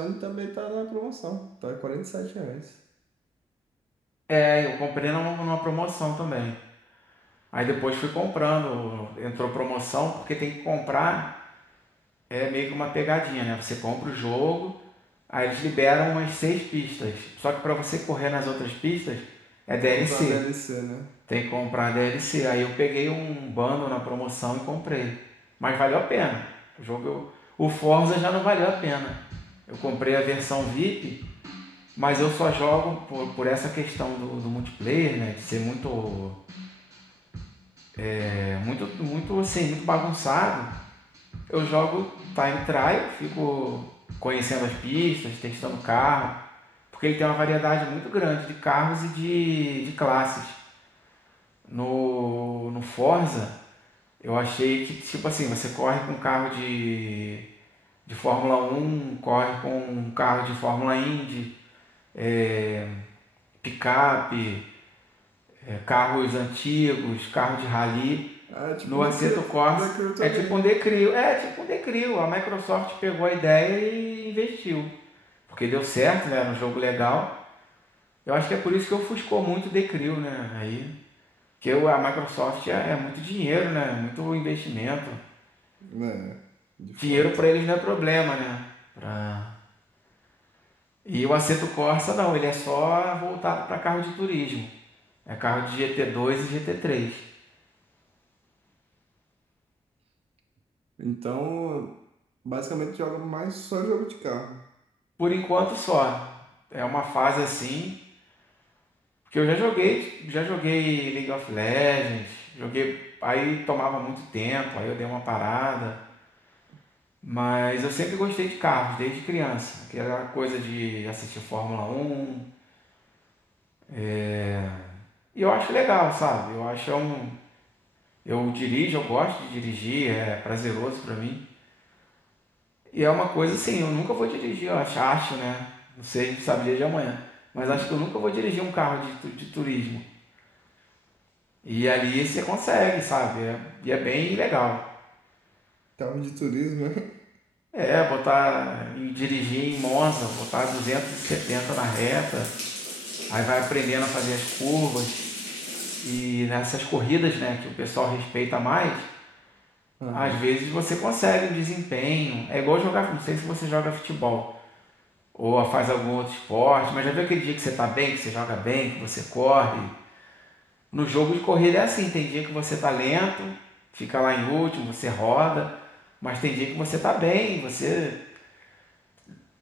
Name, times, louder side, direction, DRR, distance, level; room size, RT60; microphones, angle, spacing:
voice 1, 0.0-2.7 19.8-21.1 68.5-70.6 85.8-86.4 86.8-87.2 101.0-102.0 102.4-104.6 137.6-137.9 146.0-147.2 160.0-160.4, right 5 dB, 65° right, 6 dB, 0.4 m, -31 dB
voice 2, 4.3-6.5 7.5-11.2 12.3-14.7 15.3-19.2 19.7-20.4 21.3-25.1 25.6-26.4 26.8-27.2 27.6-29.1 29.7-31.1 32.0-36.3 38.0-40.7 41.5-42.1 42.4-43.9 44.2-46.3 46.9-50.5 51.7-53.5 54.2-57.4 58.1-61.5 62.1-63.0 63.6-64.6 65.6-68.2 68.8-69.8 70.2-74.9 75.6-77.3 78.3-80.9 81.6-85.2 87.0-88.6 89.0-89.5 91.1-94.7 95.3-97.2 105.2-106.3 106.7-107.9 109.3-115.9 117.2-122.4 123.9-125.0 125.4-127.3 128.3-131.4 132.9-135.7 135.9-137.1 137.5-140.0 141.6-144.8 147.7-152.5 153.3-155.2 156.0-159.1 160.1-164.4 165.4-169.9 170.2-170.3 170.9-173.5 173.9-175.7 176.2-178.1 179.3-179.4, left 1 dB, 20° left, 2 dB, 0.6 m, -25 dB
sound 1, 28.0-37.1 37.3-46.3, right 1 dB, 30° right, 0.7 m, -42 dB
sound 2, 149.7-156.2, left 1 dB, 85° left, 1.3 m, -35 dB
3.1 x 3.0 x 3.3 m, 0.81 s
wide cardioid pair, 95°, 11 cm